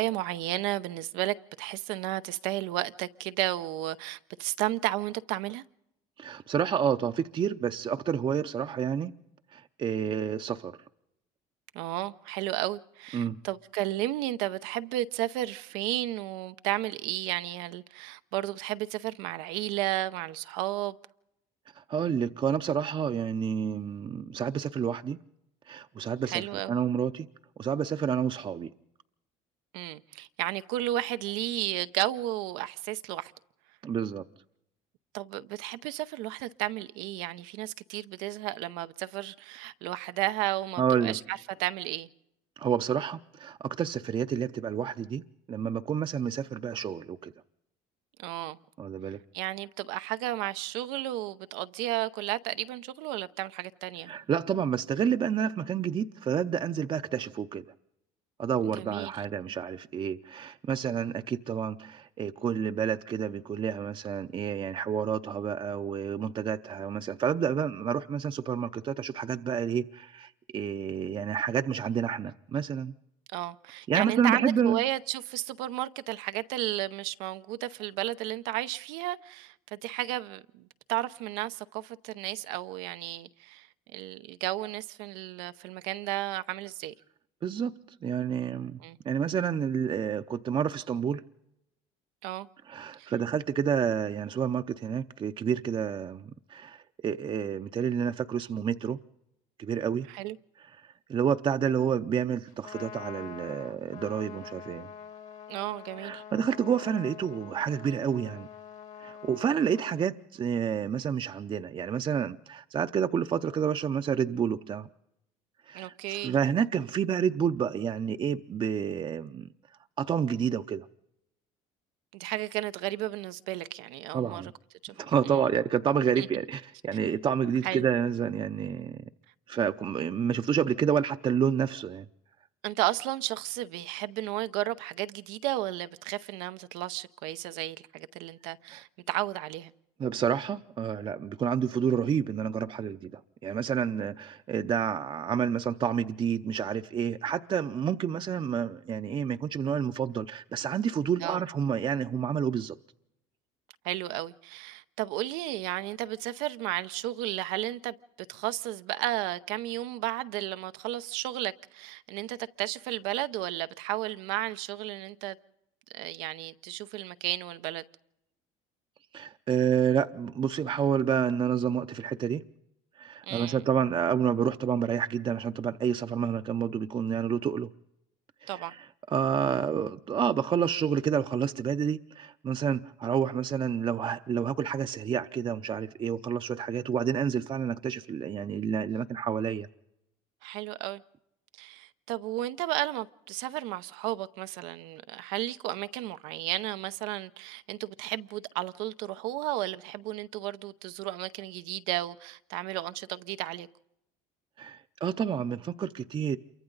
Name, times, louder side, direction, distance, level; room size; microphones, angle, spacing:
voice 1, 0.0-5.6 11.7-21.0 26.2-26.8 29.7-33.3 35.1-42.1 48.2-48.6 49.3-54.1 58.7-59.1 73.3-83.7 83.9-86.9 88.8-89.0 92.2-92.5 93.0-93.1 100.1-100.4 105.5-106.2 115.7-116.3 122.1-124.5 124.8-125.0 125.2-125.4 126.2-126.3 127.6-127.8 132.6-139.7 151.2-151.4 153.8-157.9 158.3-165.4 165.9-167.8 173.3-173.6 178.5-178.7 190.4-191.0 191.6-203.7, right 16 dB, 90° right, 0.7 m, -33 dB
voice 2, 6.2-9.1 9.5-10.8 13.1-13.4 21.8-25.2 25.7-26.4 26.7-27.3 27.6-28.7 33.8-34.3 40.8-41.2 42.6-45.2 45.5-47.3 48.8-49.2 54.1-57.7 58.4-72.9 73.9-74.8 87.4-87.7 88.0-91.2 92.7-99.0 99.6-100.1 101.1-104.9 106.0-108.5 109.0-114.9 115.7-119.5 120.0-120.9 124.1-124.5 125.0-129.0 129.5-132.1 138.7-138.8 140.0-152.8 169.1-172.4 173.0-177.7 178.4-189.7 204.6-206.4, right 8 dB, 35° right, 0.6 m, -29 dB
Trumpet, 102.5-110.1, left 8 dB, 55° left, 1.9 m, -45 dB
27.5 x 23.5 x 4.0 m
cardioid pair, 110°, 15 cm